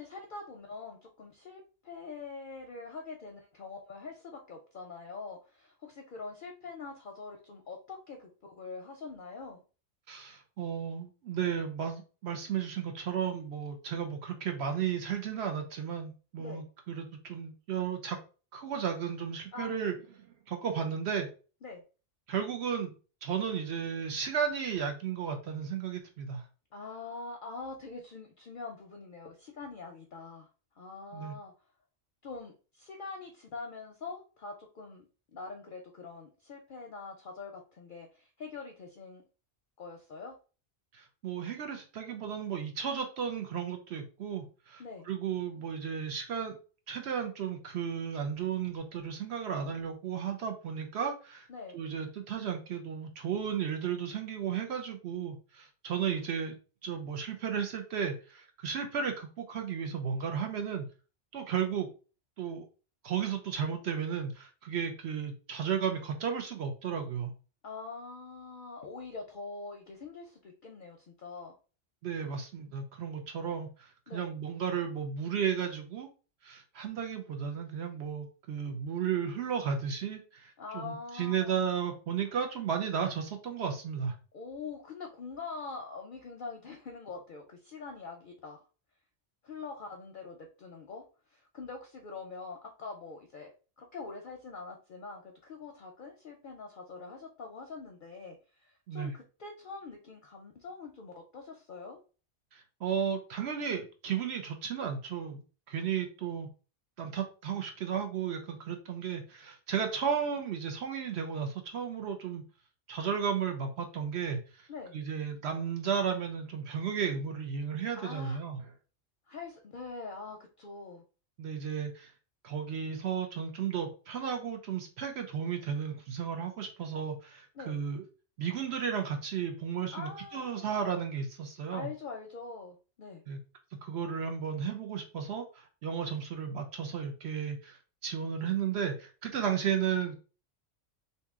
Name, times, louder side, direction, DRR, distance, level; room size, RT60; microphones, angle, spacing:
voice 1, 0.0-9.6 16.4-16.6 19.5-19.9 21.6-21.8 26.7-30.5 30.8-31.5 32.2-35.0 35.3-39.2 39.8-40.4 44.8-45.1 51.5-51.8 67.6-71.5 72.2-72.4 74.1-74.3 80.6-81.6 84.3-88.6 89.4-91.0 91.3-93.5 93.8-102.0 114.7-115.0 117.9-118.4 119.3-121.0 127.5-127.8 129.9-130.7 131.7-133.2, left 4 dB, 55° left, 3 dB, 0.6 m, -44 dB
voice 2, 10.1-18.2 18.5-19.9 20.5-21.3 22.3-22.9 23.2-26.4 31.1-31.4 40.9-46.6 46.9-51.5 51.7-56.6 56.8-60.9 61.3-61.9 62.4-62.7 63.0-67.3 72.0-76.1 76.4-84.1 98.9-99.1 102.5-106.5 107.0-112.4 112.9-114.7 114.9-118.6 121.4-122.1 122.4-128.0 128.4-131.9 133.3-133.4 133.8-140.2, right 7 dB, 70° right, 4 dB, 0.8 m, -34 dB
2.7 x 2.7 x 3.5 m, 0.35 s
omnidirectional pair, 1.2 m